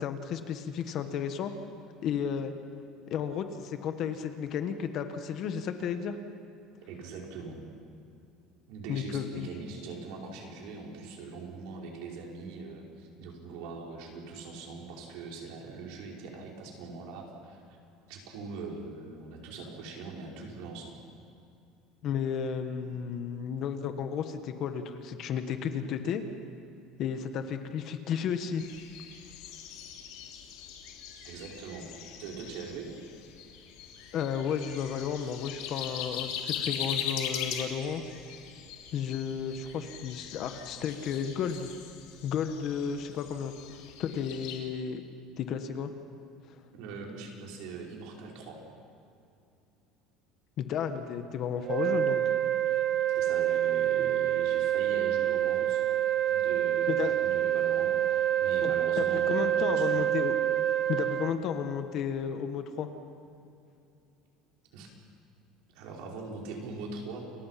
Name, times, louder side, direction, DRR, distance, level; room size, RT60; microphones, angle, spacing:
voice 1, 0.0-1.5 2.0-2.5 3.1-6.1 8.9-9.5 22.0-26.2 27.0-28.6 34.1-38.0 38.9-41.8 42.2-43.5 44.0-45.0 45.4-45.9 50.6-52.2 56.9-57.2 58.6-60.3 60.9-62.9, left 7 dB, 40° left, 8 dB, 1.4 m, -33 dB
voice 2, 6.7-7.6 8.7-17.6 18.1-21.0 31.2-31.9 32.2-32.9 46.7-48.6 53.1-55.8 56.3-60.1 64.7-64.9 65.7-67.2, right 4 dB, 60° right, -1 dB, 5.2 m, -42 dB
sound 1, 28.6-44.6, left 8 dB, 65° left, 3.2 m, -40 dB
sound 2, 51.7-61.3, right 11 dB, 30° right, 1.0 m, -27 dB
29.5 x 23.0 x 5.9 m, 2.6 s
cardioid pair, 175°, 0 cm